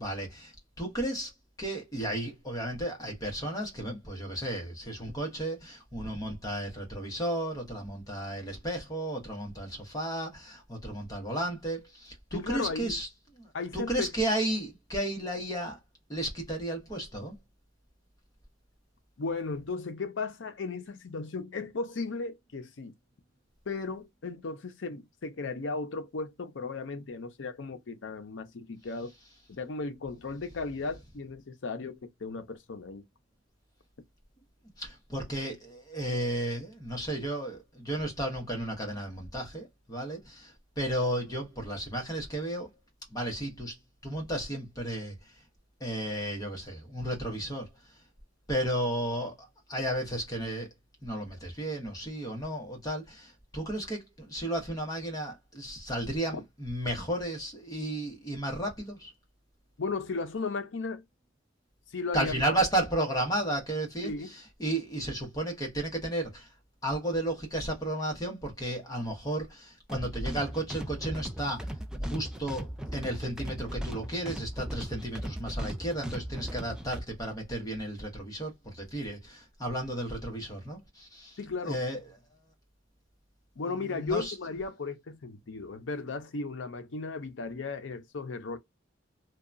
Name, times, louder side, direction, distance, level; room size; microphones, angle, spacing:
voice 1, 0.0-1.3 1.6-13.1 13.3-15.8 16.1-17.4 34.8-42.7 43.1-45.4 45.8-48.0 48.5-50.7 51.0-59.1 62.1-66.5 66.8-71.8 72.0-82.0 83.6-84.3, right 1 dB, 20° left, 0.9 m, -33 dB
voice 2, 12.3-13.0 13.5-14.1 19.2-22.9 23.7-29.1 29.5-33.1 59.8-61.0 61.9-62.5 64.0-64.3 81.4-81.8 83.6-88.6, left 4 dB, 75° left, 0.6 m, -35 dB
sound 1, 69.9-77.0, equal, 5° right, 0.3 m, -37 dB
2.8 x 2.3 x 2.4 m
head